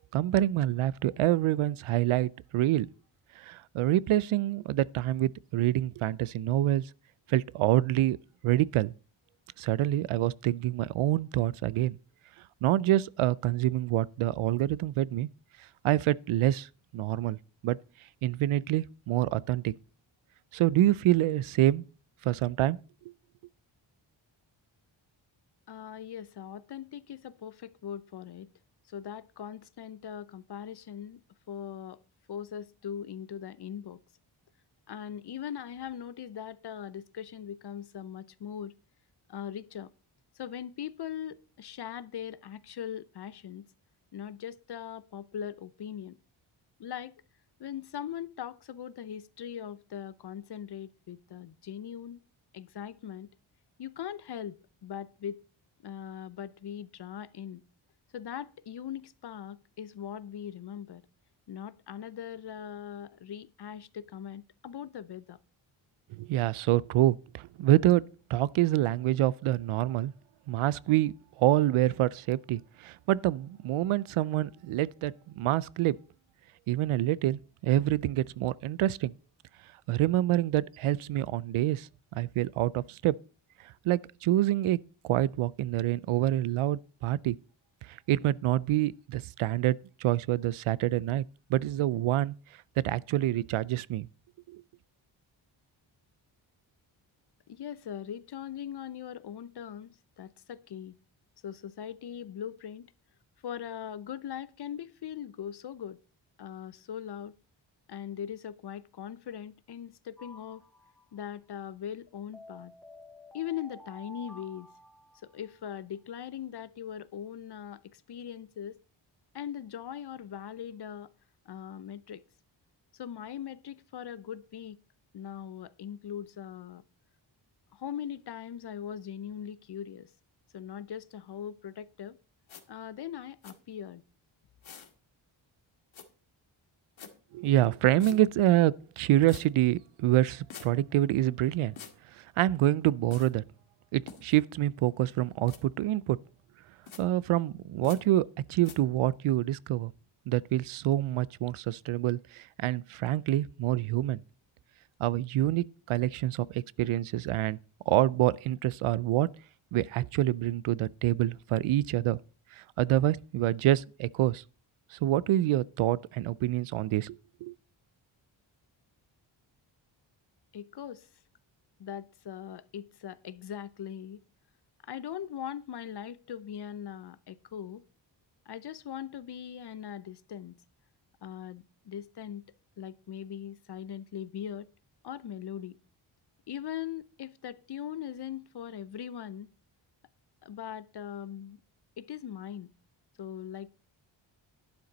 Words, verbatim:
comparing my life to everyone's highlight reel. Replacing the time with reading fantasy novels felt oddly radical. Suddenly, I was thinking my own thoughts again, not just uh, consuming what the algorithm fed me. I felt less normal, but infinitely more authentic. So, do you feel the same for some time? Uh, yes, authentic is a perfect word for it. So that constant uh, comparison for forces to into the inbox. And even I have noticed that uh, discussion becomes uh, much more uh, richer. So when people share their actual passions, not just the popular opinion, like when someone talks about the history of the concentrate with a genuine excitement, you can't help but with uh, but we draw in. So that unique spark is what we remember, not another uh, rehashed comment about the weather. Yeah, so true. Whether talk is the language of the normal, mask we all wear for safety. But the moment someone lets that mask slip, even a little, everything gets more interesting. Remembering that helps me on days I feel out of step. Like choosing a quiet walk in the rain over a loud party. It might not be the standard choice for the Saturday night, but it's the one that actually recharges me. Yes, uh, recharging on your own terms, that's the key. So society blueprint for a good life can be feel go so good, uh, so loud, and there is a quite confident in stepping off that uh, well-owned path, even in the tiny ways. So if uh, declaring that your own uh, experiences and the joy are valid uh, uh, metrics. So my metric for a good week now includes uh, how many times I was genuinely curious. So, not just how protective, uh, then I appeared. Yeah, framing its uh, curiosity versus productivity is brilliant. I'm going to borrow that. It shifts me focus from output to input, uh, from what you achieve to what you discover. That feels so much more sustainable and, frankly, more human. Our unique collections of experiences and oddball interests are what we actually bring to the table for each other. Otherwise, we are just echoes. So, what is your thought and opinions on this? Echoes. That's uh, it's uh, exactly. I don't want my life to be an uh, echo. I just want to be an uh, distance, uh, distant, like maybe silently weird or melody. Even if the tune isn't for everyone, but um, it is mine. So, like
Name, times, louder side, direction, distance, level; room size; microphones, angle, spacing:
voice 1, 0.1-2.9 3.4-6.8 7.3-8.2 8.4-8.9 9.6-12.0 12.6-15.3 15.8-16.7 16.9-17.4 17.6-17.8 18.2-19.7 20.5-21.8 22.2-22.8 66.2-68.0 68.3-70.1 70.5-76.0 76.7-79.1 79.9-81.9 82.2-83.1 83.8-84.8 85.0-87.4 88.1-91.2 91.5-92.3 92.8-94.1 94.5-94.6 137.3-141.7 142.4-143.4 143.9-146.2 147.0-149.9 150.3-154.2 155.0-157.6 157.9-159.3 159.7-162.2 162.6-164.4 164.9-167.5, right 14 dB, 85° right, 0.6 m, -26 dB
voice 2, 25.7-28.5 28.9-31.2 31.5-32.0 32.3-34.0 34.9-38.7 39.3-39.9 40.4-43.7 44.1-46.2 46.8-47.2 47.6-52.2 52.5-53.3 53.8-55.4 55.8-57.6 58.1-61.1 61.5-65.4 97.5-101.0 101.4-102.9 103.4-106.0 106.4-107.3 107.9-110.6 111.1-112.7 113.3-114.7 115.2-118.8 119.3-121.1 121.5-122.2 122.9-124.8 125.1-126.8 127.7-130.1 130.5-132.2 132.7-134.0 170.5-171.1 171.8-174.2 174.8-177.8 178.5-180.6 181.2-182.4 182.8-184.7 185.0-185.8 186.5-189.5 190.4-191.6 192.0-192.7 193.2-193.7, left 9 dB, 55° left, 0.7 m, -40 dB
sound 1, 110.2-111.2 112.3-115.6, equal, 5° left, 1.8 m, -52 dB
footsteps-rubbing-scratching, 132.5-132.6 133.4-133.5 134.6-134.9 135.9-136.1 137.0-137.1 138.0-138.2 139.3-139.4 140.5-140.7 141.8-141.9 143.1-143.3 144.1-144.4 145.5-145.6 146.9-147.0 147.8-148.0 148.6-148.7, left 7 dB, 70° left, 2.0 m, -46 dB
11.5 x 9.4 x 4.0 m
cardioid pair, 95°, 48 cm